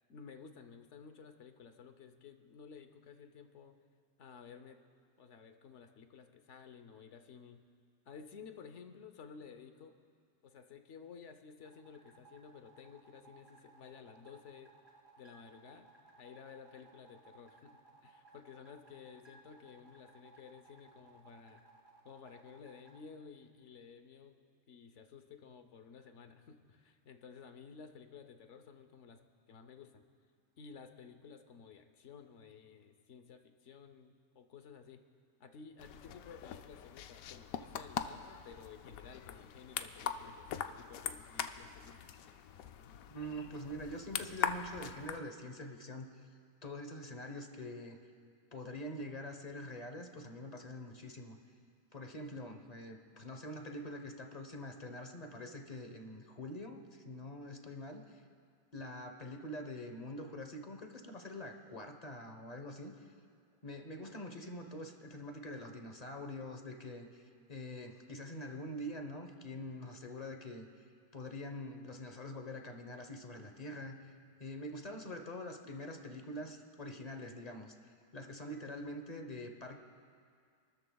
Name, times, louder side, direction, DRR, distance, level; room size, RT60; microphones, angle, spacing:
voice 1, 0.1-3.8 4.2-4.8 5.2-7.6 8.1-10.0 10.4-14.7 15.2-15.9 16.2-21.6 22.0-24.4 24.7-30.0 30.6-35.0 35.4-42.1, left 6 dB, 60° left, 7 dB, 1.2 m, -54 dB
sound 1, 11.6-23.0, right 3 dB, 35° right, 1.8 m, -61 dB
sound 2, 35.8-45.2, left 8 dB, 85° left, 1.0 m, -42 dB
voice 2, 43.1-46.1 46.6-48.0 48.5-51.4 51.9-58.2 58.7-63.1 63.6-70.7 71.1-74.1 74.4-77.7 78.1-79.8, left 1 dB, 30° left, 4 dB, 1.0 m, -45 dB
28.0 x 13.5 x 2.3 m, 2.2 s
omnidirectional pair, 1.4 m